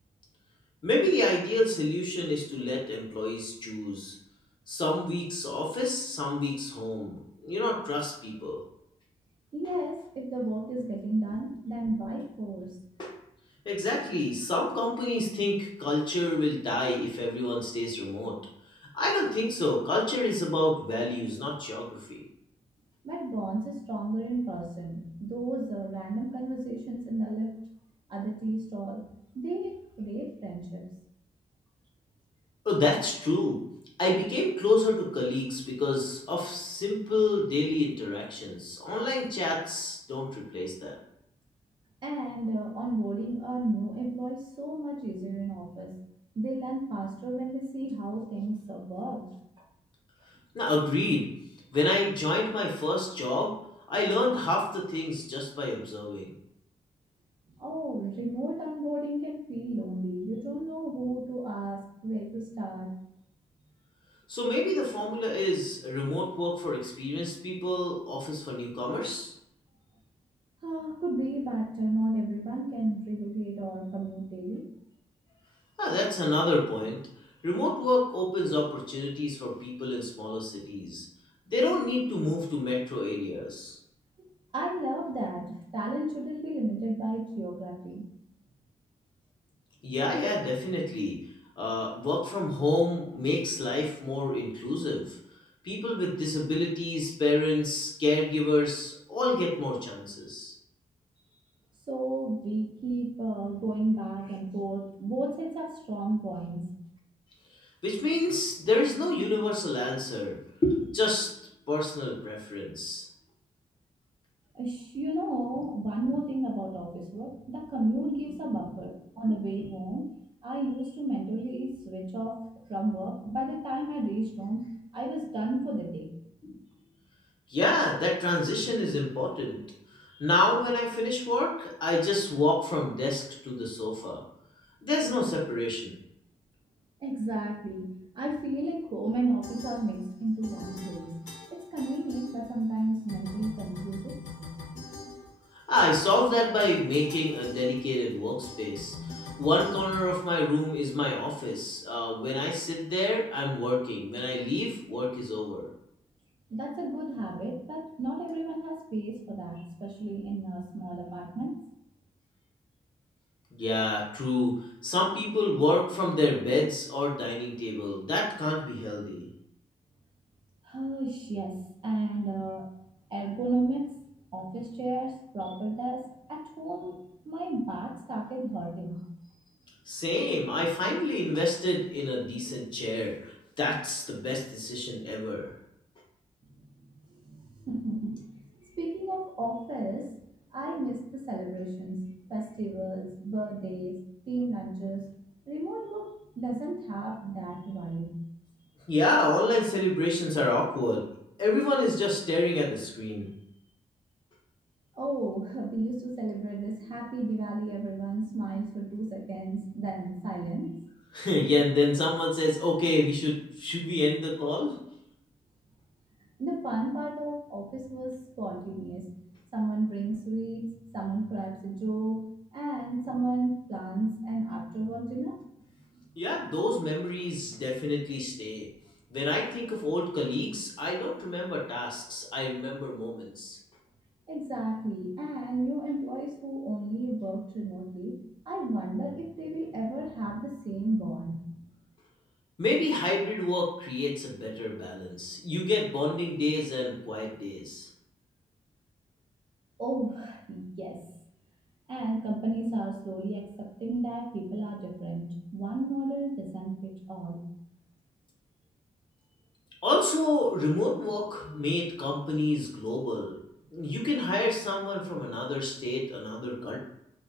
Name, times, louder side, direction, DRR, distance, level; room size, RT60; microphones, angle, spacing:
voice 1, 0.8-4.2 4.7-8.6 13.0-13.1 13.6-18.4 18.7-22.2 32.6-33.6 34.0-40.9 50.5-51.3 51.7-53.6 53.9-56.3 64.3-69.3 75.8-77.0 77.4-81.1 81.5-83.8 89.8-91.2 91.6-95.2 95.6-100.5 107.8-111.3 111.7-113.1 126.4-126.6 127.5-129.6 130.0-134.2 134.8-136.0 145.5-155.7 163.5-169.2 179.9-185.5 198.9-201.0 201.4-203.3 211.1-214.8 226.2-228.7 229.1-233.6 242.6-247.9 259.8-263.4 263.7-266.8, left 2 dB, 40° left, -2 dB, 0.6 m, -28 dB
voice 2, 9.5-12.8 23.0-27.6 28.1-29.0 29.3-30.8 42.0-46.0 46.4-49.3 49.6-49.7 57.6-63.0 70.6-74.6 84.5-88.1 101.9-106.7 114.5-120.1 120.4-122.4 122.7-126.1 137.0-137.9 138.1-141.2 141.5-144.2 156.5-161.6 170.6-171.6 171.8-172.7 173.1-173.9 174.3-179.0 187.2-188.4 188.8-190.1 190.5-192.0 192.3-195.1 195.5-198.2 204.9-210.7 216.4-219.1 219.5-225.4 234.3-238.2 238.5-241.4 249.8-251.0 251.9-257.5, right 2 dB, 40° right, 1 dB, 0.4 m, -33 dB
sound 1, 139.4-140.2 140.4-142.8 143.1-150.9, left 3 dB, 85° left, 0.6 m, -43 dB
2.5 x 2.1 x 2.5 m, 0.75 s
wide cardioid pair, 160°, 12 cm